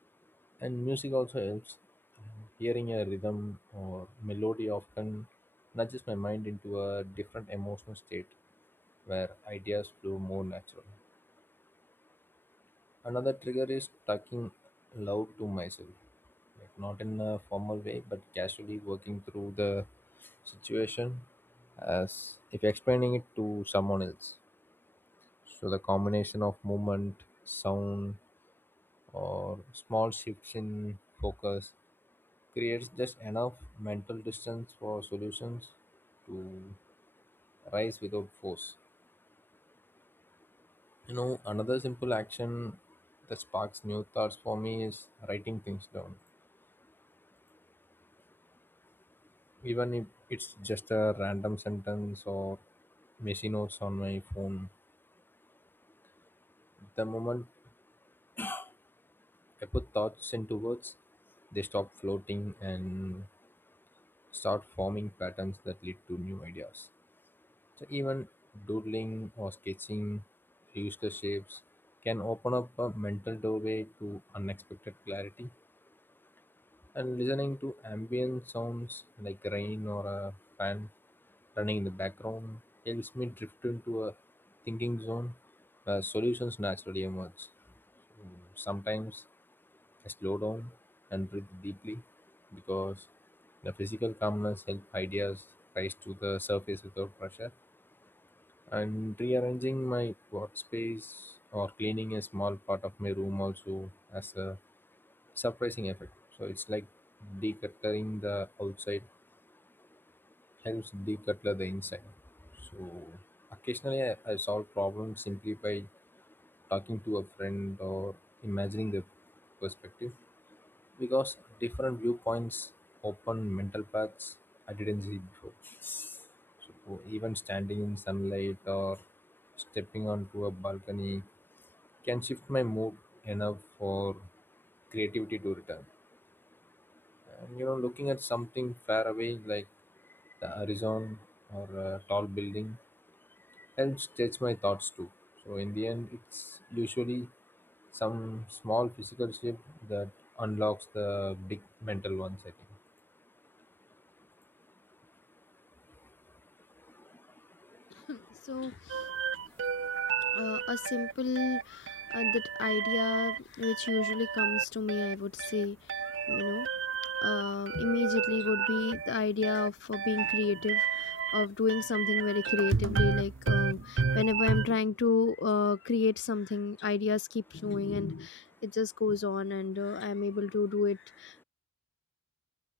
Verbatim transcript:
And music also helps. Hearing a rhythm or melody often nudges my mind into a different emotional state where ideas flow more naturally. Another trigger is talking loud to myself, like not in a formal way, but casually working through the situation as if explaining it to someone else. So the combination of movement, sound, or small shifts in focus creates just enough mental distance for solutions to rise without force. You know, another simple action that sparks new thoughts for me is writing things down. Even if it's just a random sentence or messy notes on my phone, the moment I put thoughts into words, they stop floating and start forming patterns that lead to new ideas. So even doodling or sketching useless shapes can open up a mental doorway to unexpected clarity. And listening to ambient sounds like rain or a fan running in the background helps me drift into a thinking zone where solutions naturally emerge. So sometimes I slow down and breathe deeply because the physical calmness helps ideas rise to the surface without pressure. And rearranging my workspace or cleaning a small part of my room also has a surprising effect. So it's like decluttering the outside helps declutter the inside. So occasionally I, I solve problems simply by talking to a friend or imagining the perspective because different viewpoints open mental paths I didn't see before. So even standing in sunlight or stepping onto a balcony can shift my mood enough for creativity to return. And you know, looking at something far away like the horizon or a tall building helps stretch my thoughts too. So in the end, it's usually some small physical shift that unlocks the big mental ones, I think. So uh, a simple uh, that idea which usually comes to me, I would say, you know, uh, immediately would be the idea of uh, being creative, of doing something very creatively. Like um, whenever I'm trying to uh, create something, ideas keep flowing and it just goes on, and uh, I'm able to do it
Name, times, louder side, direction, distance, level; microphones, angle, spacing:
voice 1, 0.6-1.8 2.2-5.3 5.7-8.3 9.1-10.8 13.0-14.5 14.9-15.9 16.6-19.9 20.2-21.2 21.8-24.4 25.5-27.2 27.5-28.2 29.1-31.7 32.6-35.7 36.3-36.8 37.6-38.8 41.0-42.8 43.3-46.2 49.6-52.6 53.2-54.7 57.0-57.5 58.4-58.7 59.6-60.9 61.5-63.3 64.3-66.9 67.8-70.2 70.7-71.6 72.0-75.5 76.9-80.9 81.6-84.2 84.6-85.4 85.9-87.5 88.2-89.3 90.0-90.8 91.1-92.0 92.5-93.1 93.6-97.5 98.7-104.6 105.4-106.1 106.4-106.9 107.2-109.2 109.9-110.0 110.6-116.2 116.7-119.3 119.6-120.2 120.5-122.8 123.0-124.4 124.7-129.1 129.5-131.7 132.0-134.3 134.9-136.0 137.2-139.7 140.1-142.8 143.5-145.1 145.4-147.3 147.8-152.5 155.9-156.1 156.8-160.4, left 1 dB, 10° left, 1.0 m, -35 dB
voice 2, 158.5-159.0 160.3-165.8 166.0-166.7 167.2-181.4, left 5 dB, 60° left, 0.5 m, -31 dB
sound 1, 158.9-174.7, right 6 dB, 80° right, 0.6 m, -31 dB
head